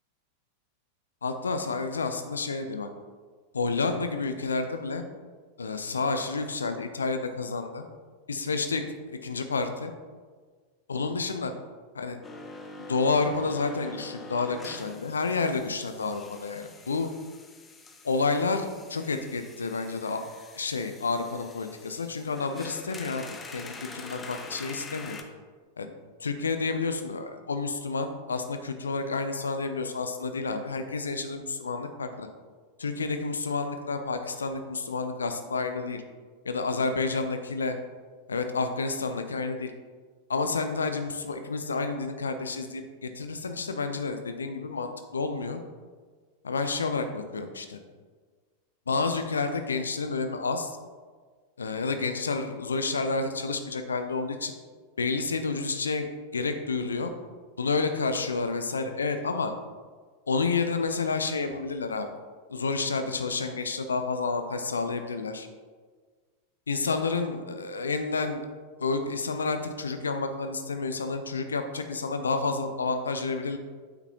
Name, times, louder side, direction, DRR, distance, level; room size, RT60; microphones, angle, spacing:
voice 1, 1.2-2.9 3.5-5.0 5.6-7.8 8.3-8.8 9.2-9.9 10.9-11.5 11.9-12.2 12.9-17.1 18.0-20.2 20.5-25.2 25.8-25.9 26.2-32.3 32.8-36.0 36.5-37.8 38.3-39.7 40.3-45.6 46.4-47.8 48.9-50.8 51.6-54.5 55.0-57.1 57.6-59.5 60.3-62.1 62.5-65.5 66.7-68.5 68.8-73.6, left 4 dB, 75° left, 7 dB, 0.5 m, -30 dB
sound 1, 12.2-25.2, left 3 dB, 15° left, 0.8 m, -45 dB
8.7 x 5.9 x 3.0 m, 1.5 s
figure-of-eight pair, 90°, 0 cm